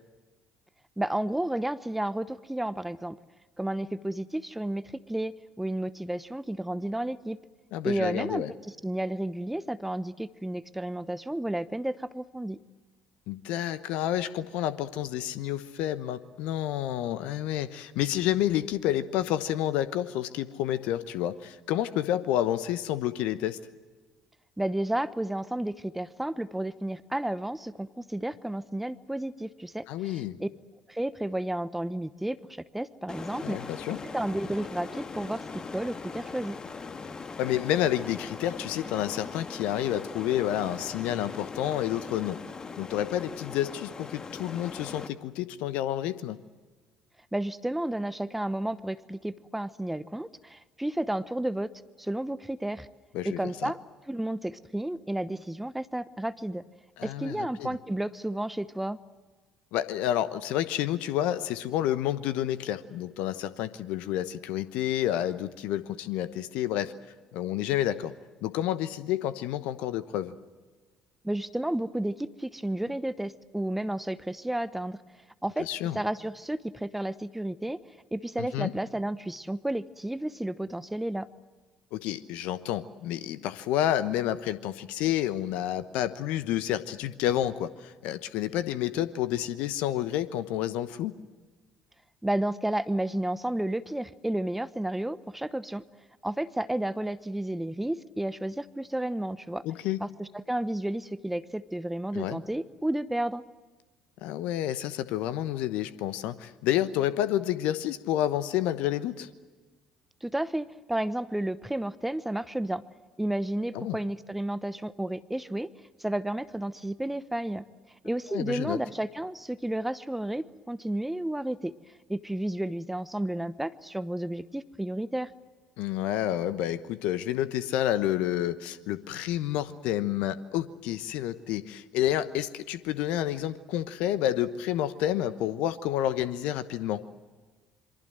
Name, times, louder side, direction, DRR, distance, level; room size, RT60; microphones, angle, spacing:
voice 1, 1.0-3.2 3.6-7.4 7.8-12.6 24.6-30.5 30.9-33.6 34.0-36.6 47.3-51.7 52.0-52.9 53.2-53.8 54.1-56.6 57.0-59.0 71.2-75.0 75.4-75.7 75.9-77.8 78.1-81.3 92.2-95.8 96.2-99.6 100.0-103.4 110.2-112.8 113.2-115.7 116.0-117.6 118.0-121.7 122.1-125.3, right 1 dB, 5° right, 14 dB, 1.0 m, -32 dB
voice 2, 7.7-8.5 13.3-23.6 29.9-30.4 33.4-34.0 37.4-42.4 42.8-46.4 53.1-53.7 57.0-57.8 59.7-66.9 67.3-68.1 68.4-70.3 75.6-76.0 78.4-78.7 81.9-91.1 99.6-100.0 102.1-102.4 104.2-109.3 113.7-114.0 118.3-118.8 125.8-137.1, left 12 dB, 65° left, 14 dB, 1.1 m, -29 dB
sound 1, 33.1-45.1, left 4 dB, 30° left, 1.7 m, -40 dB
26.5 x 24.0 x 7.7 m, 1.3 s
figure-of-eight pair, 50°, 2 cm